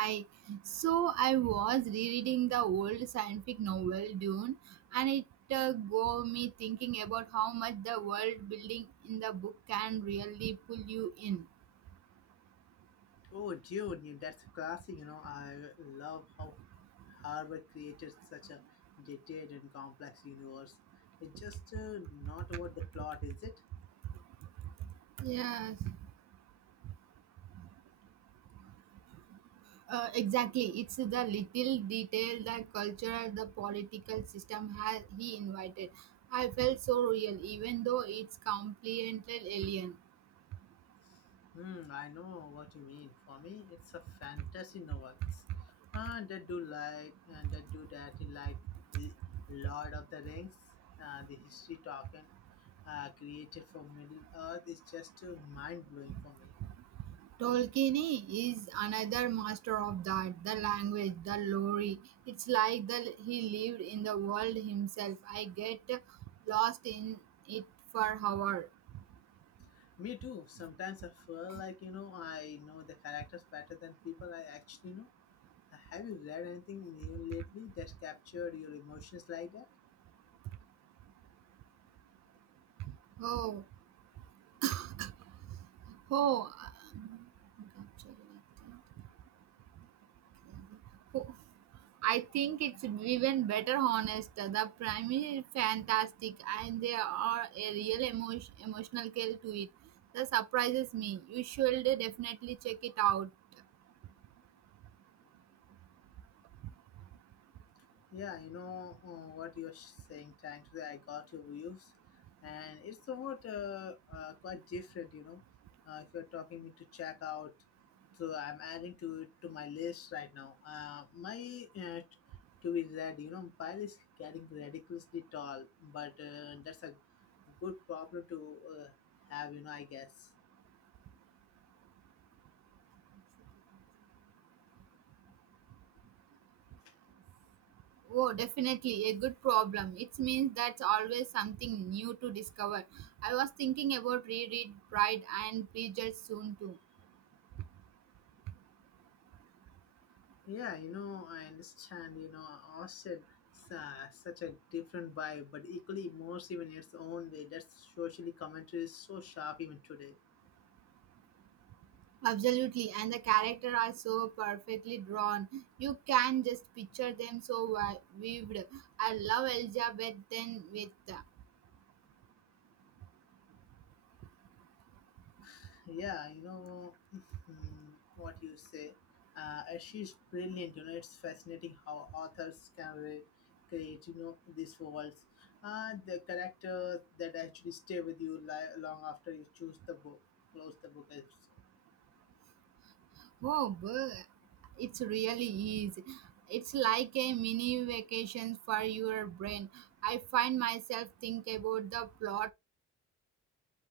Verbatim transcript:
Hi. So I was rereading the old scientific novel Dune, and it uh, got me thinking about how much the world building in the book can really pull you in. Oh, Dune, yeah, that's a classic. You know, I love how Harvard created such a detailed and complex universe. It's just uh, not about the plot, is it? Yes, uh, exactly. It's the little detail, the culture, the political system has he invited. I felt so real, even though it's completely alien. Hmm, I know what you mean. For me, it's a fantasy novels. Uh, that do like and that do that like the Lord of the Rings, uh, the history token uh, created for Middle Earth is just uh, mind blowing for me. Tolkien is another master of that. The language, the lore. It's like the, he lived in the world himself. I get lost in it for hours. Me too. Sometimes I feel like you know I know the characters better than people I actually know. Have you read anything new lately that captured your emotions like that? Oh, oh, um, capture like that. Oh, I think it's even better honest. The primary is fantastic and there are a real emotion, emotional kill to it. That surprises me. You should definitely check it out. Yeah, you know uh, what you're saying. Trying to say, I got your views, and it's somewhat uh, uh, quite different. You know, uh, if you're talking me to check out, so I'm adding to it to my list right now. Uh, my uh, t- to be ready. You know, pile is getting ridiculously tall, but uh, that's a good problem to uh, have. You know, I guess. Oh, definitely a good problem. It means that's always something new to discover. I was thinking about reread Pride and Prejudice soon too. Yeah, you know, I understand. You know, Austin is uh, such a different vibe, but equally immersive in its own way. That socially commentary is so sharp even today. Absolutely, and the characters are so perfectly drawn. You can just picture them so wi- vivid. I love Elizabeth then with uh, Yeah, you know what you say. Uh, and she's brilliant. You know, it's fascinating how authors can re- create, you know, these worlds. Uh, the characters that actually stay with you li- long after you choose the book, close the book. I would say. oh, but it's really is. It's like a mini vacation for your brain. I find myself think about the plot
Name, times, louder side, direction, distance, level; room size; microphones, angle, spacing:
voice 1, 0.0-4.6 4.9-5.2 5.5-11.5 25.2-26.0 27.6-27.7 29.9-34.2 34.5-35.9 36.3-40.0 56.6-56.7 57.4-62.0 62.3-66.0 66.5-67.2 67.5-67.6 67.9-68.7 71.5-71.6 83.2-83.6 84.6-85.1 86.1-87.2 87.6-87.7 88.0-88.4 88.6-88.8 90.5-90.6 91.1-91.4 92.0-99.7 100.1-103.3 138.1-146.8 162.2-171.2 193.4-194.2 194.8-196.2 196.5-202.5, right 13 dB, 60° right, 0.5 m, -34 dB
voice 2, 13.3-16.5 17.1-18.6 19.0-20.7 21.2-23.5 41.5-45.4 45.9-48.5 48.9-49.1 49.5-50.5 51.0-52.3 52.8-56.5 70.0-75.1 75.7-79.6 108.1-111.9 112.4-115.4 115.8-117.5 118.2-122.0 122.6-127.0 127.6-128.9 129.3-130.3 150.5-153.3 153.5-160.1 175.4-178.9 179.3-183.2 183.7-190.2 190.5-191.3, left 8 dB, 50° left, 0.8 m, -43 dB
5.1 x 2.0 x 3.5 m
cardioid pair, 90°, 30 cm